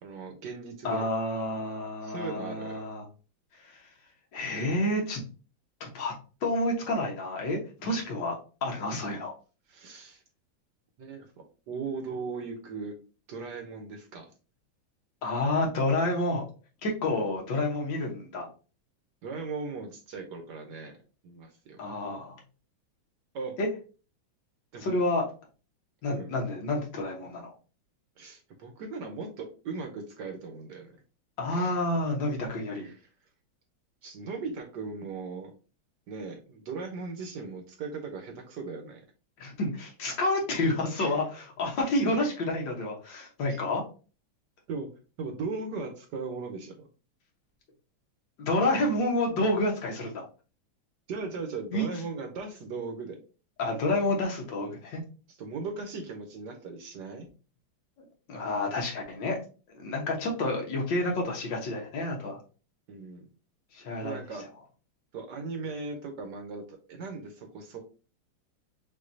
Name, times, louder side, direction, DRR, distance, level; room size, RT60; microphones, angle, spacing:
voice 1, 0.0-1.1 2.0-2.8 9.7-10.2 11.0-11.3 11.7-12.9 13.3-14.3 19.2-21.0 21.2-21.8 23.3-23.5 24.7-24.9 26.1-26.3 28.2-30.9 31.5-31.8 32.7-32.9 34.0-35.5 36.1-39.0 41.0-41.1 42.2-42.3 43.5-43.6 44.7-44.9 45.2-46.9 51.1-53.2 55.4-57.3 62.9-63.2 64.0-64.4 65.1-67.8, right 4 dB, 65° right, 4 dB, 1.3 m, -38 dB
voice 2, 0.8-3.0 3.5-3.9 4.3-5.2 5.8-6.1 6.4-8.3 8.6-9.3 15.2-16.4 16.8-18.5 21.8-22.4 23.6-23.7 24.8-25.2 26.0-27.5 31.4-32.9 39.4-43.8 48.4-50.2 51.7-51.9 53.6-55.0 58.3-59.4 59.7-62.4 63.7-64.2, left 2 dB, 65° left, 0 dB, 1.8 m, -29 dB
5.8 x 2.8 x 2.6 m, 0.35 s
omnidirectional pair, 2.3 m